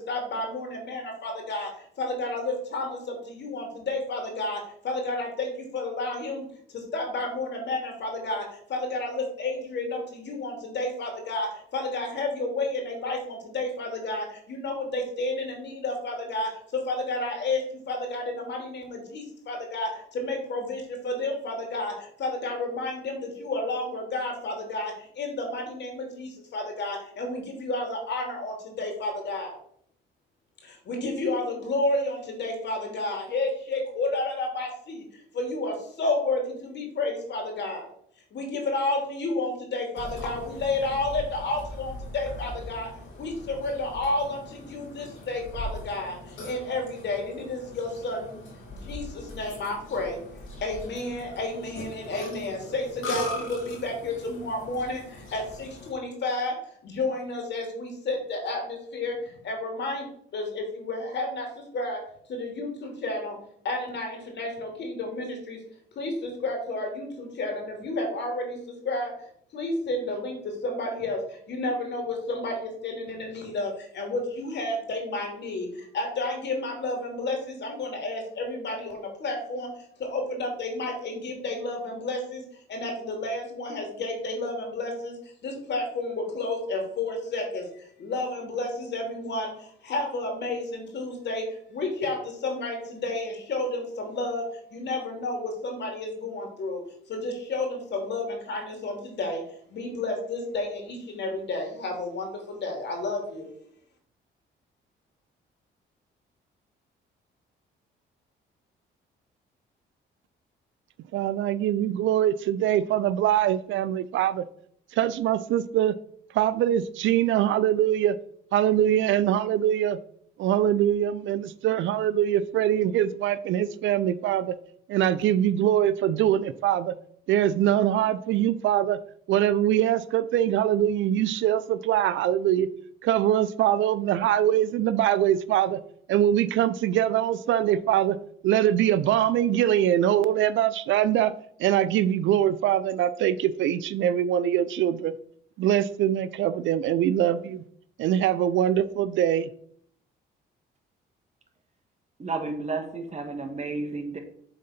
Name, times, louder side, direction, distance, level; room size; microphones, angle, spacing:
voice 1, 0.0-29.6 30.6-37.9 38.3-42.9 43.2-48.4 48.7-50.2 50.6-60.1 60.3-62.0 62.3-63.4 63.6-65.6 65.9-96.8 97.1-103.5, left 2 dB, 60° left, 2.7 m, -31 dB
Burping eructation, 40.0-55.9, left 1 dB, 90° left, 3.0 m, -40 dB
voice 2, 111.1-114.4 115.0-115.9 116.3-118.2 118.5-120.0 120.4-124.5 124.9-126.9 127.3-129.0 129.3-132.7 133.0-135.8 136.1-138.2 138.4-141.3 141.6-145.1 145.6-147.6 148.0-149.5, right 11 dB, 75° right, 0.5 m, -23 dB
voice 3, 152.2-154.2, right 3 dB, 35° right, 1.3 m, -32 dB
7.3 x 3.8 x 5.7 m
cardioid pair, 90°, 20 cm